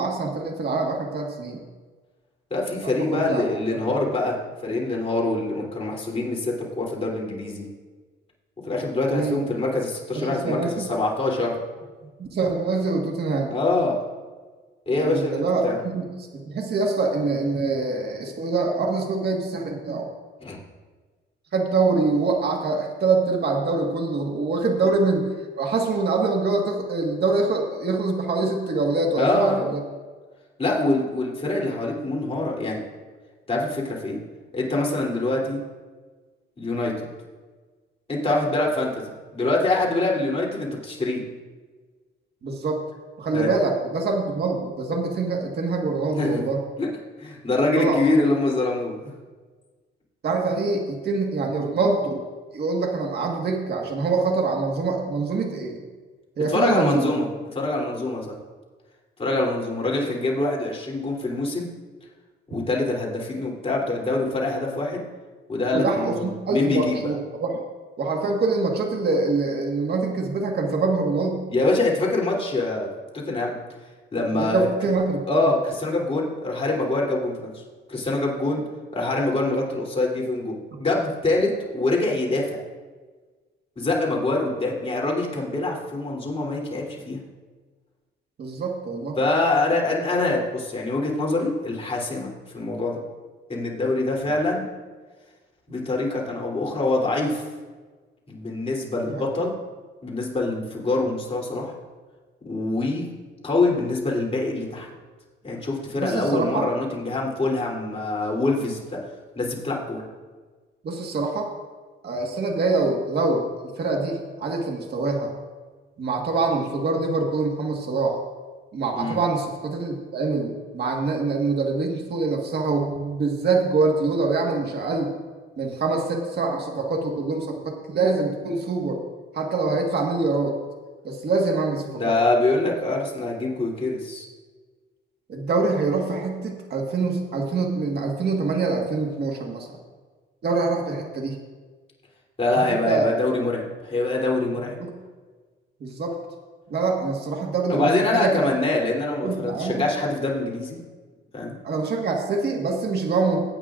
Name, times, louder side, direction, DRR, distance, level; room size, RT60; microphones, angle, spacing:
voice 1, 0.0-1.6 2.8-3.5 9.1-9.4 10.1-10.9 12.2-13.5 15.0-16.1 16.4-20.1 21.5-25.3 25.6-29.8 42.4-42.8 43.2-46.6 47.7-48.2 50.2-52.2 52.5-55.8 56.4-57.1 65.7-67.6 68.0-71.4 74.3-75.5 88.4-89.2 99.2-99.3 106.0-106.7 110.8-111.5 112.0-113.5 113.8-115.3 116.0-118.2 118.7-125.1 125.6-129.0 129.3-130.5 131.0-132.2 135.3-139.7 140.4-141.4 142.5-143.1 144.8-144.9 145.8-146.2 146.7-148.3 149.2-149.9 151.6-153.4, right 3 dB, 55° right, 1 dB, 1.7 m, -24 dB
voice 2, 2.5-4.4 4.6-7.7 8.6-11.6 13.5-14.0 14.9-15.8 20.4-20.6 29.2-29.7 30.6-32.8 33.5-34.2 34.5-35.6 36.6-36.9 38.1-41.2 43.3-43.5 46.1-46.4 46.8-46.9 47.2-48.9 56.5-58.3 59.2-61.7 62.5-65.0 65.5-67.1 71.5-72.9 73.2-73.5 74.1-74.7 75.3-77.5 77.9-78.6 78.9-80.5 80.8-82.6 83.8-87.2 89.2-93.0 93.5-94.6 95.7-97.4 98.3-99.5 100.0-101.7 102.4-103.1 103.4-104.9 105.4-109.0 109.3-110.0 118.9-119.2 131.9-134.2 142.4-144.8 147.7-150.8 151.3-151.6, left 2 dB, 30° left, -3 dB, 3.2 m, -24 dB
20.5 x 9.0 x 2.5 m, 1.4 s
cardioid pair, 90°, 20 cm